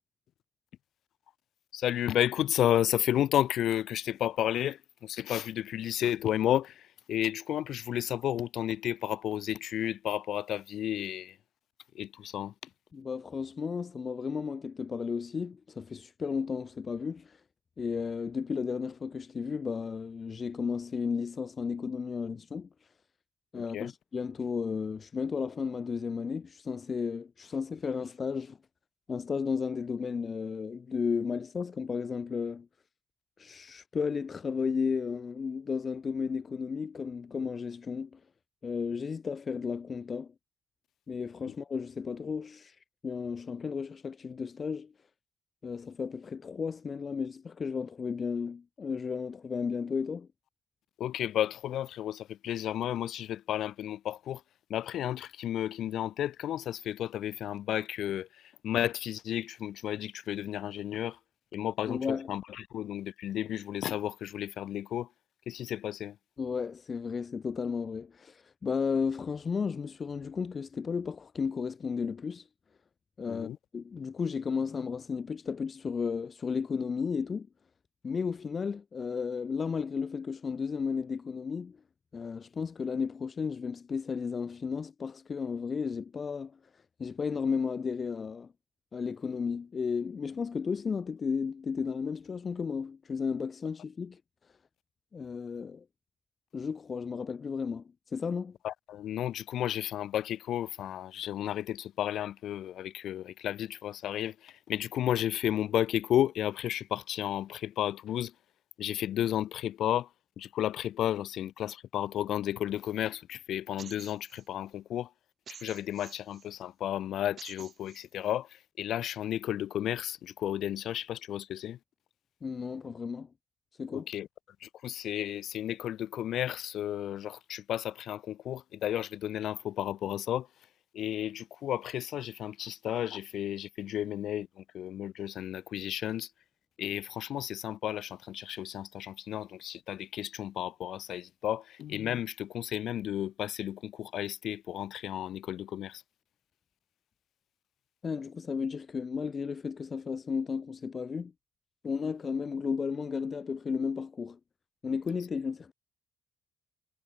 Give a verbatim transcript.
Salut, bah écoute, ça, ça fait longtemps que, que je t'ai pas parlé. On s'est pas vu depuis le lycée, toi et moi. Et du coup, un peu, je voulais savoir où t'en étais par rapport aux études, par rapport à ta vie et, et tout ça. Bah franchement, ça m'a vraiment manqué de te parler aussi. Ça fait super longtemps qu'on ne s'est pas vu. Et euh, depuis la dernière fois que je t'ai vu, bah, j'ai commencé une licence en économie et en gestion. Euh, là, je Ok. suis bientôt, euh, je suis bientôt à la fin de ma deuxième année. Je suis censé, je suis censé faire un stage, un stage dans un des domaines euh, de ma licence, comme par exemple, euh, je peux aller travailler euh, dans un domaine économique comme, comme en gestion. Euh, j'hésite à faire de la compta. Mais franchement, je sais pas trop. Je suis en, je suis en pleine recherche active de stage. Euh, ça fait à peu près trois semaines là, mais j'espère que je vais en trouver bien. euh, je vais en trouver un bientôt et toi? Ok, bah trop bien frérot, ça fait plaisir. Moi, moi aussi, je vais te parler un peu de mon parcours. Mais après, il y a un truc qui me, qui me vient en tête. Comment ça se fait? Toi, tu avais fait un bac euh, maths physique, tu, tu m'avais dit que tu voulais devenir ingénieur. Et moi, par exemple, tu vois, j'ai Ouais, fait un bac éco. Donc depuis le début, je voulais savoir que je voulais faire de l'éco. Qu'est-ce qui s'est passé? ouais, c'est vrai, c'est totalement vrai. Bah franchement, je me suis rendu compte que c'était pas le parcours qui me correspondait le plus. Euh, Mhm. du coup, j'ai commencé à me renseigner petit à petit sur, euh, sur l'économie et tout. Mais au final, euh, là, malgré le fait que je suis en deuxième année d'économie, euh, je pense que l'année prochaine, je vais me spécialiser en finance parce que en vrai, j'ai pas, j'ai pas énormément adhéré à, à l'économie. Et, mais je pense que toi aussi, non, t'étais, t'étais dans la même situation que moi. Tu faisais un bac scientifique, euh, je crois, je me rappelle plus vraiment. C'est ça, non? Non, du coup, moi j'ai fait un bac éco. Enfin, j'ai- on a arrêté de se parler un peu avec, euh, avec la vie, tu vois, ça arrive. Mais du coup, moi j'ai fait mon bac éco et après je suis parti en prépa à Toulouse. J'ai fait deux ans de prépa. Du coup, la prépa, genre, c'est une classe préparatoire aux grandes écoles de commerce où tu fais pendant deux ans, tu prépares un concours. Du coup, j'avais des matières un peu sympas, maths, géopo, et cetera. Et là, je suis en école de commerce, du coup, à Audencia. Je sais pas si tu vois ce que c'est. Non, pas vraiment. C'est quoi? Ok, du coup, c'est c'est une école de commerce, euh, genre tu passes après un concours, et d'ailleurs, je vais donner l'info par rapport à ça. Et du coup, après ça, j'ai fait un petit stage, j'ai fait, j'ai fait du M and A, donc euh, Mergers and Acquisitions, et franchement, c'est sympa. Là, je suis en train de chercher aussi un stage en finance, donc si tu as des questions par rapport à ça, n'hésite pas. Et même, je te conseille même de passer le concours A S T pour entrer en école de commerce. Ah, du coup, ça veut dire que malgré le fait que ça fait assez longtemps qu'on s'est pas vu, on a quand même globalement gardé à peu près le même parcours. On est connecté d'une certaine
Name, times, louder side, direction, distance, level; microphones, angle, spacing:
voice 1, 1.7-11.4 11.9-12.5 23.5-23.9 41.5-41.6 51.0-54.4 54.7-61.2 61.5-65.1 65.5-66.2 73.3-73.6 98.6-108.3 108.8-110.1 110.4-115.1 115.5-121.8 123.9-124.3 124.6-130.5 130.9-136.3 136.8-146.0, left 11 dB, 75° left, 3.3 m, -32 dB
voice 2, 12.9-17.4 17.8-22.7 23.5-28.6 29.1-32.7 33.4-38.2 38.6-40.3 41.1-42.8 43.0-44.9 45.6-50.3 61.9-62.3 66.4-72.5 73.2-77.5 78.0-81.8 82.1-86.6 87.0-88.5 88.9-94.2 95.1-95.8 96.5-98.5 122.4-123.3 123.8-124.0 148.0-151.3 151.8-154.4 154.8-155.7, left 5 dB, 40° left, 1.0 m, -33 dB
sound 1, 113.8-114.5 115.5-116.5 117.4-118.1, right 7 dB, 50° right, 5.8 m, -49 dB
cardioid pair, 115°, 0 cm